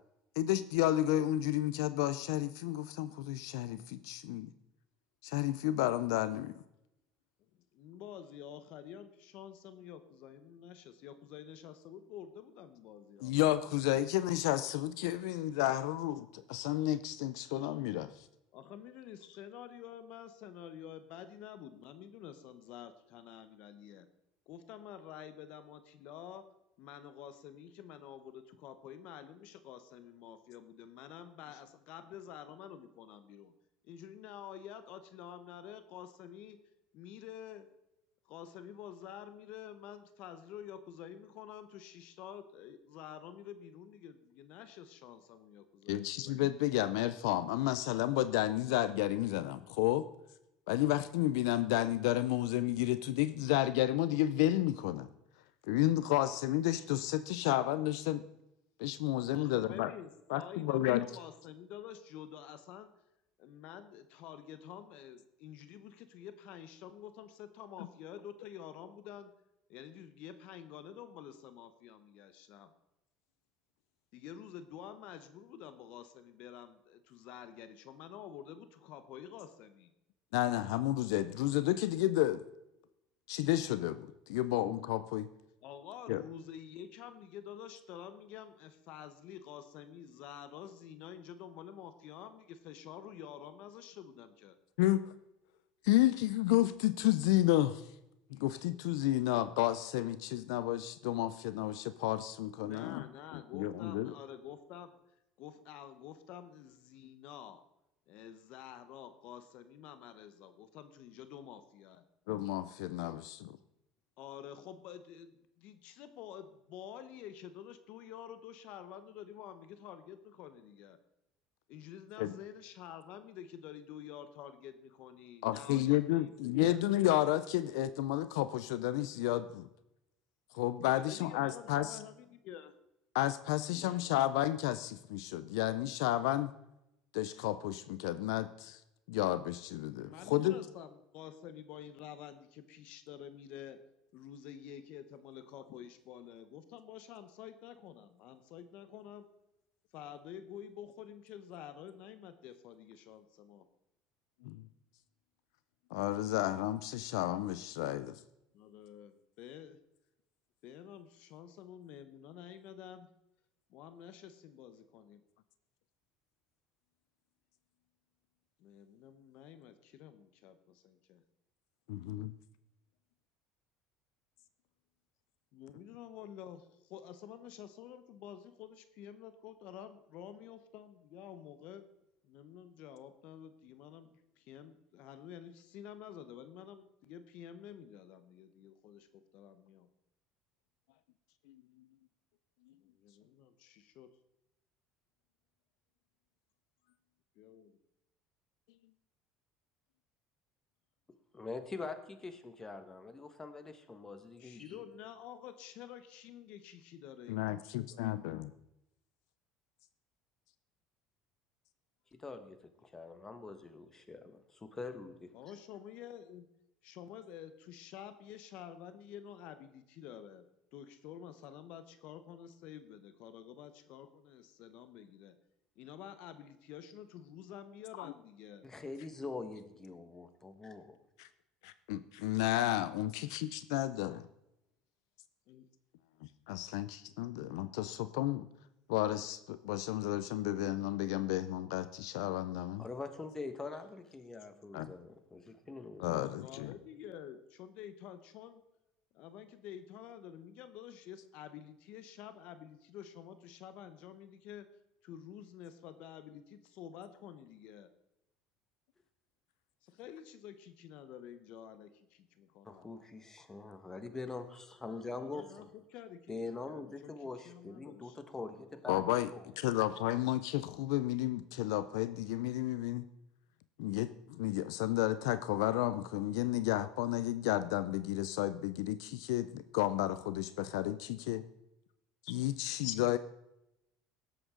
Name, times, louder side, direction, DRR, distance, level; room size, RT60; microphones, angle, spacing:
voice 1, 0.4-4.5 5.2-6.5 13.2-18.2 45.9-50.1 50.7-55.1 55.7-58.2 58.8-59.9 60.3-61.0 80.3-82.4 83.3-85.3 86.1-86.2 94.8-95.1 95.8-97.8 98.3-103.0 103.3-104.1 112.3-113.5 122.2-122.3 125.4-129.7 130.5-132.0 133.1-136.5 137.1-138.8 139.1-140.6 154.4-154.6 155.9-158.2 191.5-191.6 207.3-208.5 231.2-231.3 231.6-234.3 236.5-238.5 238.9-242.8 244.7-244.9 246.0-246.7 268.9-269.3 269.6-273.1 273.8-281.4 282.3-283.2, left 15 dB, 90° left, 14 dB, 0.4 m, -31 dB
voice 2, 7.7-13.7 18.5-24.1 24.5-26.4 26.8-33.5 33.8-36.6 36.9-37.7 38.2-46.2 59.3-62.9 63.4-69.3 69.7-72.7 74.1-79.9 85.6-94.6 102.6-104.9 105.4-107.6 108.1-112.0 112.9-113.2 114.2-121.0 121.7-126.8 130.8-132.7 133.7-134.1 140.0-143.8 144.1-149.3 149.9-153.6 158.5-159.8 160.6-163.1 163.7-165.2 168.6-171.2 175.5-181.8 182.2-189.9 192.8-194.1 197.4-197.7 204.4-208.1 215.3-216.5 216.8-220.5 220.7-225.4 225.8-228.6 235.5-235.6 246.4-248.6 249.1-254.7 255.0-257.9 259.8-262.9 265.1-268.2, left 10 dB, 70° left, 11 dB, 0.8 m, -49 dB
voice 3, 201.3-204.8 212.2-212.6 212.8-215.3 228.6-231.0 242.8-246.1 262.6-265.5 266.3-269.0 269.3-269.4, left 3 dB, 20° left, 8 dB, 1.4 m, -44 dB
18.0 x 7.8 x 3.7 m, 0.87 s
supercardioid pair, 105°, 2 cm